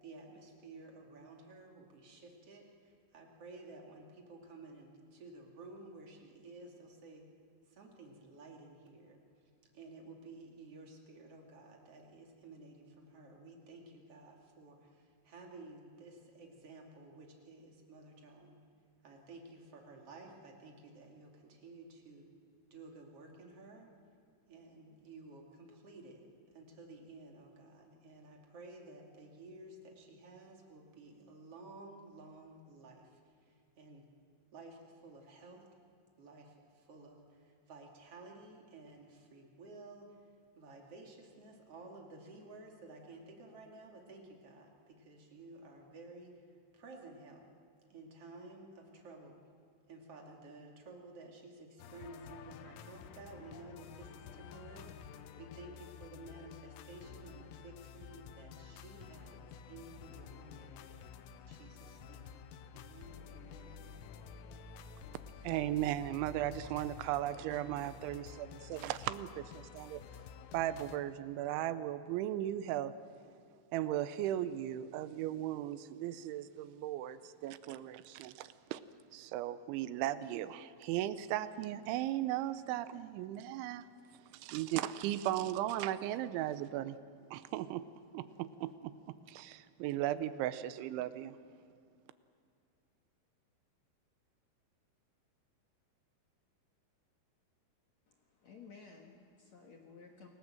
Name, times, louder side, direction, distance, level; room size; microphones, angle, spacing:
voice 1, 0.0-7.3 7.7-9.2 9.7-18.6 19.0-22.3 22.7-23.9 24.5-26.2 26.5-34.1 34.5-35.7 36.2-40.2 40.5-46.4 46.7-47.4 47.9-49.4 49.9-60.9 61.5-62.5 62.7-64.1, right 2 dB, 40° right, 2.7 m, -53 dB
sound 1, 51.8-71.0, left 7 dB, 85° left, 3.6 m, -51 dB
voice 2, 65.4-70.0 70.5-72.9 73.7-78.8 79.1-83.8 84.3-87.0 87.3-87.9 88.1-88.9 89.3-91.4, right 13 dB, 80° right, 2.9 m, -37 dB
voice 3, 98.1-100.3, left 5 dB, 65° left, 1.7 m, -55 dB
28.5 x 19.5 x 7.7 m
omnidirectional pair, 5.8 m